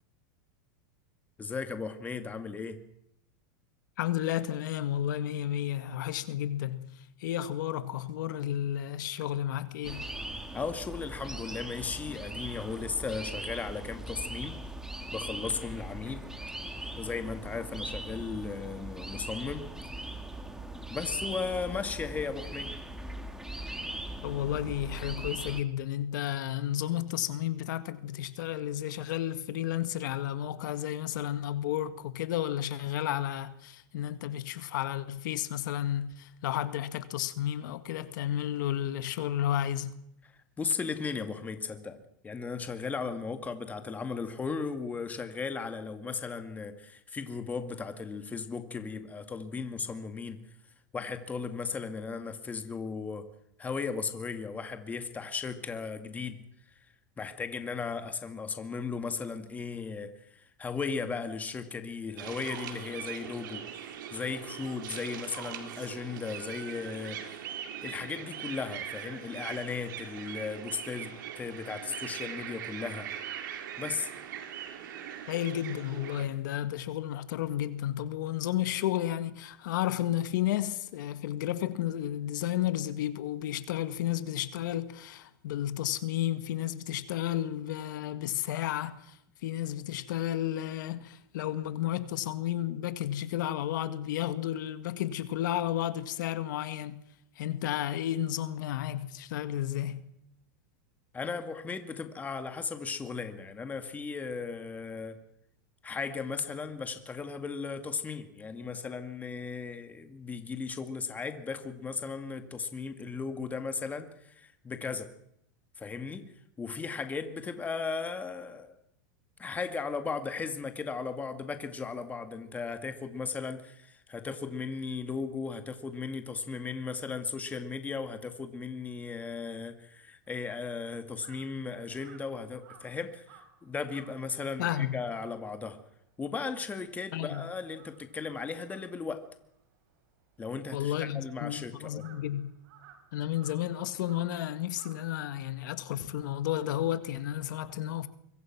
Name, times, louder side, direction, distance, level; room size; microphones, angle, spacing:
voice 1, 1.4-2.8 10.5-14.6 15.1-16.3 17.0-19.7 20.0-20.1 20.9-22.8 40.2-50.5 50.9-53.3 53.6-56.4 57.2-63.7 64.1-67.4 67.8-73.2 73.8-74.1 101.1-105.2 105.8-115.1 115.8-118.7 119.4-135.8 136.2-139.2 140.4-142.1, left 5 dB, 15° left, 2.2 m, -36 dB
voice 2, 4.0-6.9 7.2-10.1 24.2-40.0 75.3-89.2 89.4-97.0 97.4-100.0 134.6-135.0 137.1-137.5 140.7-142.5 143.1-148.1, left 12 dB, 75° left, 1.9 m, -32 dB
sound 1, 9.8-25.6, right 1 dB, 5° right, 2.4 m, -40 dB
sound 2, 62.2-76.3, right 9 dB, 80° right, 4.5 m, -41 dB
Crow, 130.2-136.8 137.1-145.7, right 8 dB, 65° right, 5.8 m, -59 dB
25.0 x 23.5 x 6.1 m
supercardioid pair, 145°, 10 cm